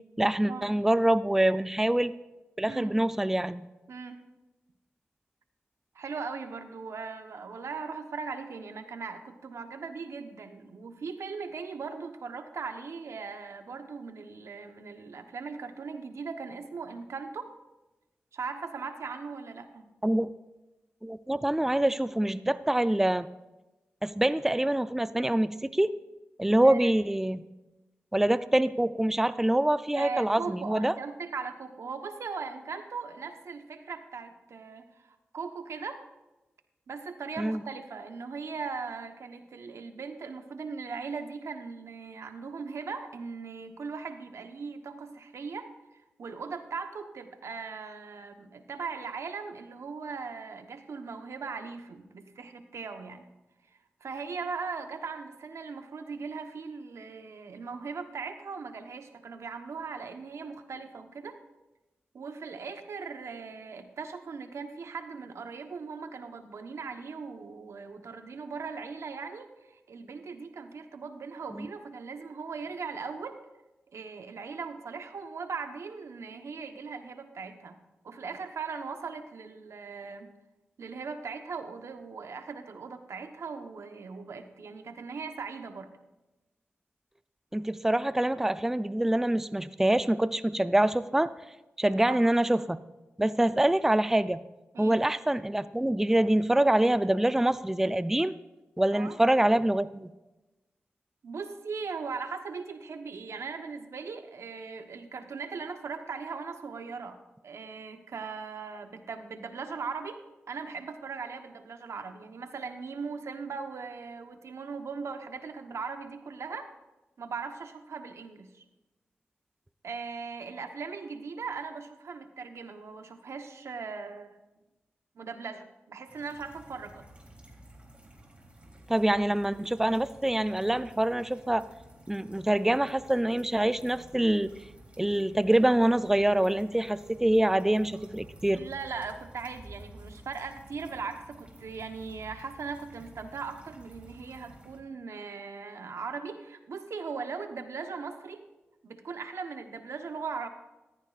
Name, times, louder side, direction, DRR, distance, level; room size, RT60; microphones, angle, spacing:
voice 1, 0.2-2.1 2.6-3.6 20.0-20.3 21.0-23.3 24.0-25.9 26.4-27.4 28.1-30.9 37.4-37.6 71.5-71.7 87.5-91.3 91.8-92.8 93.2-94.4 94.8-98.4 98.8-100.1 128.9-131.7 132.1-134.5 135.0-138.6, right 1 dB, 10° right, 14 dB, 0.4 m, -25 dB
voice 2, 3.9-4.2 5.9-17.5 18.3-19.9 26.6-26.9 29.9-36.0 36.9-45.7 46.2-53.2 54.0-61.4 62.1-69.5 69.9-73.3 73.9-77.8 78.0-80.3 80.8-85.9 92.0-92.2 94.7-95.0 98.9-99.2 101.2-107.2 107.4-110.2 110.5-116.7 117.2-118.6 119.8-124.4 125.1-127.0 138.5-148.4 148.8-150.5, right 5 dB, 80° right, 7 dB, 1.0 m, -39 dB
sound 1, 126.1-144.8, right 1 dB, 25° right, 3.2 m, -52 dB
14.5 x 14.0 x 2.5 m, 1.0 s
cardioid pair, 50°, 5 cm